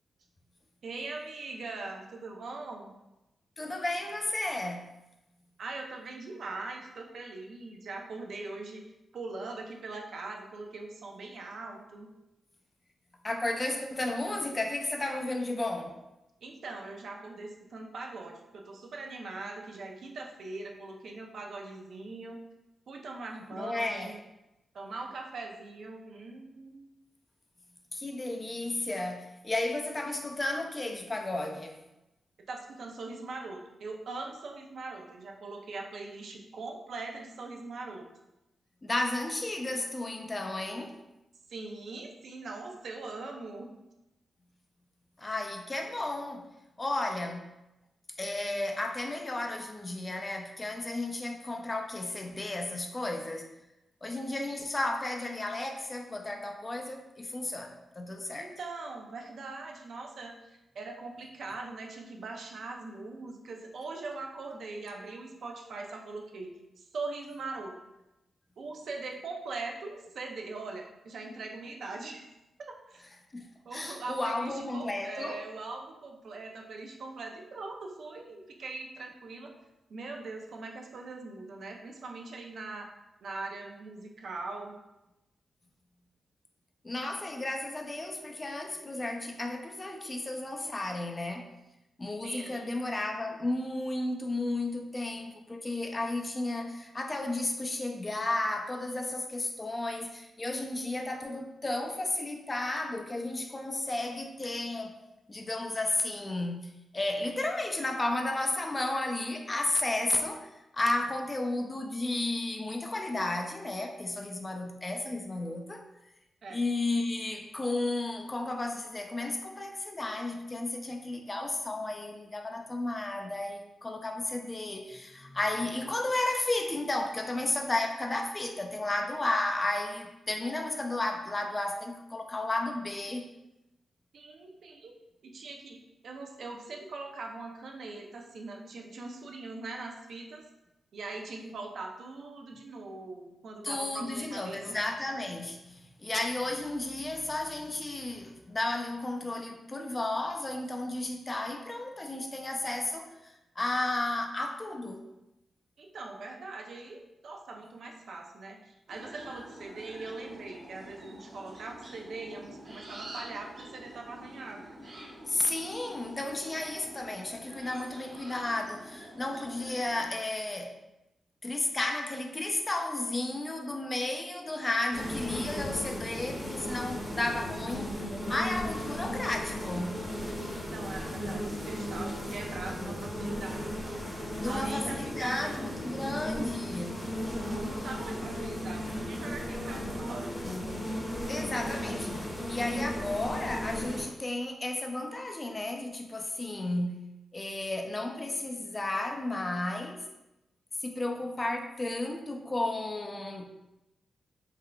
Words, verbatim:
Ei, amiga, tudo bom? Tudo bem, e você? Ah, eu tô bem demais, tô feliz. Já acordei hoje pulando aqui pela casa, coloquei um som bem alto. Acordou escutando música? O que que você estava ouvindo de bom? Então, eu já acordei escutando pagode, porque eu tô super animada, que já é quinta-feira, coloquei meu pagodezinho, fui tomar Não banho, é? tomar um cafezinho. Hum. Que delícia! E aí você estava escutando o que de pagode? Eu tava escutando Sorriso Maroto. Eu amo Sorriso Maroto. Eu já coloquei a playlist completa de Sorriso Maroto. Das antigas, tu então, hein? Sim, sim, nossa, eu amo. Aí que é bom. Olha, é até melhor hoje em dia, né? Porque antes a gente tinha que comprar o quê? C D, essas coisas. Hoje em dia a gente só pede ali Alexa, botar tal coisa e funciona. Tá tudo certo. Então, verdade, nossa, era complicado, né? Tinha que baixar as músicas. Hoje eu acordei, abri o Spotify, só coloquei Sorriso Maroto. O C D completo, C D, olha, já entrego minha idade. A O álbum playlist, com- completo. é, o álbum completo, a playlist completa e pronto, fui, fiquei tranquila. Meu Deus, como é que as coisas mudam, né? Principalmente aí na, na área musical. Nossa, e graças a Deus, porque antes para os arti até para os artistas lançarem, né? Música Sim, demorava muito, muito tempo, porque aí tinha até o disco chegar, todas essas questões. E hoje em dia tá tudo tão facilitado que a gente consegue ter, digamos assim, é, literalmente na palma da nossa mão ali, acesso a conteúdo de muita qualidade, né? Porque Sorriso Maroto é Sorriso Maroto é. e com, como que eu posso dizer, com menos complexidade, porque antes você tinha que ligar o som, aí ligava na tomada, aí colocava o C D. Aí, e quando era fita, então? Porque eu também sou da época da fita, tem o lado A, aí termina a música do lado, lado A, você tem que colocar o lado B. Sim, sim. E tinha que. Eu, não, eu sempre colocava uma caneta, assim, na- tinha, tinha uns furinhos, né, nas fitas, e aí tinha que voltar tudo de novo, quando dava Tudo de problema novo, ali no. exatamente. E aí hoje em dia é só a gente dar ali o controle por voz, ou então digitar e pronto, a gente tem acesso a, a tudo. Então, verdade, aí, nossa, tá muito mais fácil, né? Aí você falou de C D e eu lembrei que às vezes a gente colocava o C D e a música começava a falhar porque o C D tava arranhado. Sim, então tinha isso também, tinha que cuidar muito bem cuidado. Não podia é, triscar naquele cristalzinho do meio do rádio que lia o C D, porque senão dava ruim. Ah, era muito burocrático. Não, era verdade, esse cristal quebrado, uma facilidade. De uma Aí, amiga, facilidade muito grande. tamanho facilidade, eu podia jogar aquele carro fora. Exatamente. E aí agora a gente tem essa vantagem, né? De tipo assim, é, não precisar mais se preocupar tanto com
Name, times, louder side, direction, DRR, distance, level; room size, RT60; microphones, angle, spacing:
voice 1, 0.8-2.9 5.6-12.1 15.1-15.2 16.4-22.4 22.9-24.2 24.7-26.9 32.5-38.1 41.5-43.7 58.3-67.8 68.6-72.3 72.9-73.0 73.7-79.5 79.9-82.9 83.2-84.8 92.2-92.7 116.4-116.7 134.1-135.0 135.2-140.4 140.9-144.8 155.8-164.7 180.5-185.6 187.6-190.3, right 3 dB, 65° right, 2 dB, 0.5 m, -41 dB
voice 2, 3.6-4.9 13.2-15.9 23.5-24.1 27.9-31.8 38.8-41.0 45.2-46.5 46.8-47.5 48.2-53.5 54.0-58.5 73.3-75.4 86.8-91.5 92.0-104.9 105.3-115.8 116.5-133.3 143.6-155.0 165.3-170.8 171.4-178.0 178.3-180.0 184.4-187.0 191.3-197.0 197.3-200.1 200.8-203.5, left 2 dB, 20° left, 3 dB, 0.4 m, -33 dB
sound 1, 158.9-170.1, right 1 dB, 45° right, 0.9 m, -47 dB
sound 2, 174.9-194.0, equal, 5° left, 0.8 m, -36 dB
3.6 x 3.2 x 2.2 m, 0.95 s
wide cardioid pair, 145°, 0 cm